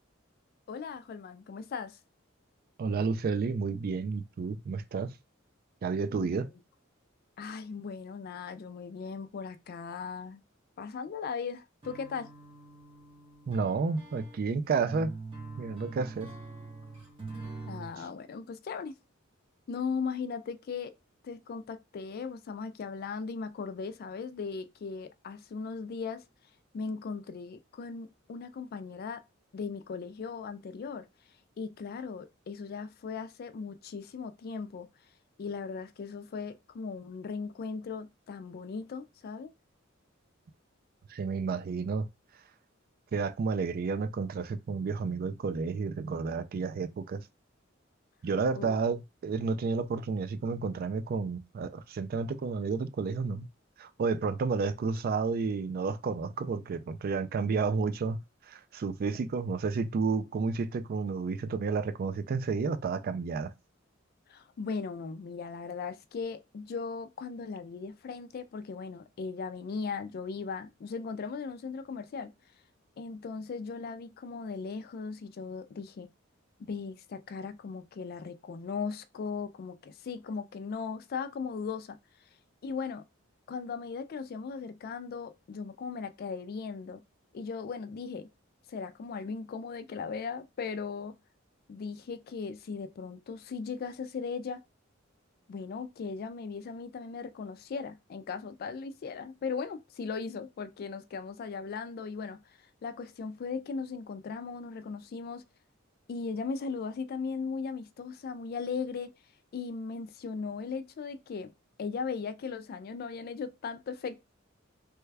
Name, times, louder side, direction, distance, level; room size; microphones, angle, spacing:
voice 1, 0.7-2.0 6.2-6.3 7.4-10.4 10.8-12.3 17.7-18.9 19.7-20.9 21.2-26.3 26.7-29.2 29.5-31.1 31.6-34.9 35.4-39.5 48.5-48.7 64.3-72.3 73.0-76.1 76.7-82.0 82.6-83.0 83.5-87.0 87.3-88.3 88.7-91.2 91.7-94.6 95.5-105.4 106.1-109.1 109.5-111.5 111.8-114.2, left 5 dB, 50° left, 0.3 m, -38 dB
voice 2, 2.8-5.1 5.8-6.5 13.5-15.2 15.6-16.3 41.1-42.1 43.1-47.2 48.2-53.5 53.8-58.2 58.5-63.5, right 4 dB, 45° right, 0.3 m, -31 dB
sound 1, 11.8-18.0, right 3 dB, 25° right, 1.1 m, -44 dB
3.3 x 2.2 x 3.3 m
head